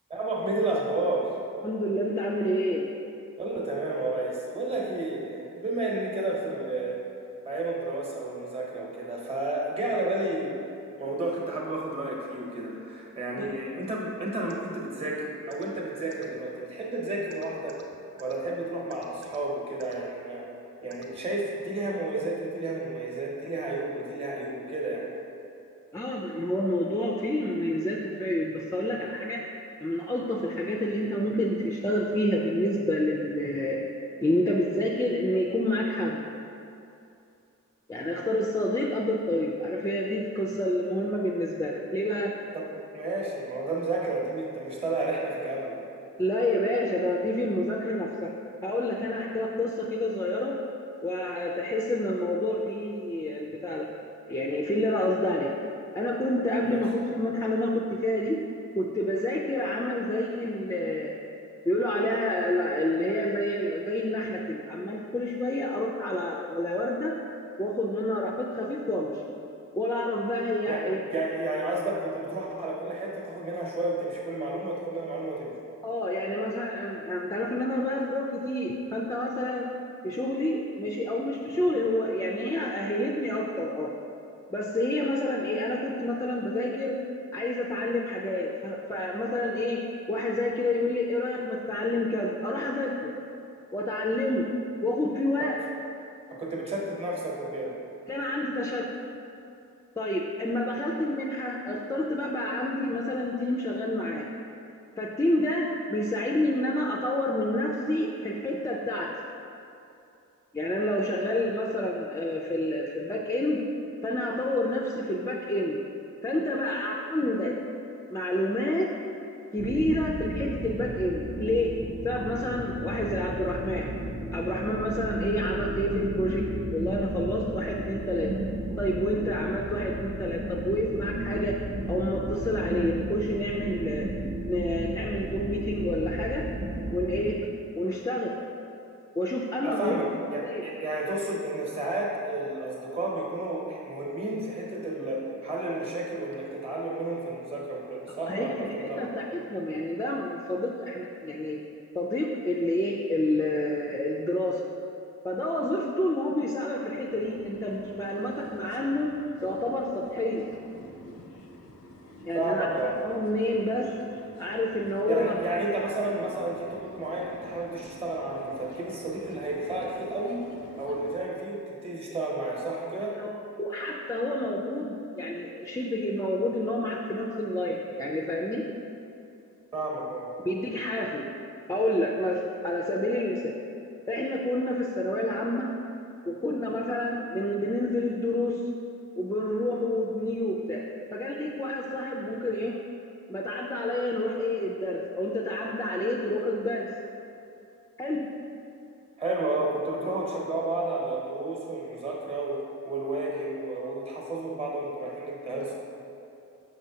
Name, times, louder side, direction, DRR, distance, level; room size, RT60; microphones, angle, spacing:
voice 1, 0.1-1.3 3.4-7.0 7.4-10.6 11.0-17.8 18.2-20.5 20.8-25.0 42.5-42.7 42.9-45.8 56.6-56.9 70.7-70.9 71.1-75.5 95.4-95.5 96.3-97.8 139.6-149.1 162.3-163.0 165.0-170.4 170.8-173.1 179.7-180.3 199.2-205.7, right 2 dB, 25° right, -3 dB, 0.9 m, -31 dB
voice 2, 1.6-2.9 13.4-13.5 25.9-29.5 29.8-33.8 34.2-36.2 37.9-42.3 46.2-48.3 48.6-50.6 51.0-53.9 54.3-55.5 56.0-58.4 58.8-61.1 61.7-67.1 67.6-69.2 69.8-71.0 75.8-79.7 80.0-83.9 84.5-86.9 87.3-89.8 90.1-93.1 93.7-94.5 94.8-95.6 98.1-98.9 100.0-104.3 105.0-109.1 110.5-113.6 114.0-115.8 116.2-117.5 118.1-118.9 119.5-121.7 122.0-123.9 124.3-128.3 128.8-131.5 131.9-134.1 134.5-136.4 136.9-137.4 137.7-138.3 139.2-140.0 140.4-140.6 148.3-151.6 151.9-154.6 155.2-159.1 159.4-160.4 162.3-162.7 163.0-163.9 164.4-165.4 173.2-173.3 173.6-178.7 180.5-181.3 181.7-183.6 184.1-185.7 186.3-188.6 189.2-190.8 191.1-192.7 193.3-196.9 198.0-198.2, left 1 dB, 15° left, -2 dB, 0.3 m, -28 dB
sound 1, 14.5-14.6 15.5-15.6 16.1-16.2 17.3-17.8 18.2-18.3 18.9-19.4 19.8-20.0 20.9-21.0, right 6 dB, 50° right, 0.5 m, -49 dB
sound 2, 119.6-137.3, right 1 dB, 85° right, 0.7 m, -34 dB
sound 3, 157.1-171.2, left 1 dB, 90° left, 0.5 m, -48 dB
6.2 x 6.2 x 2.7 m, 2.6 s
head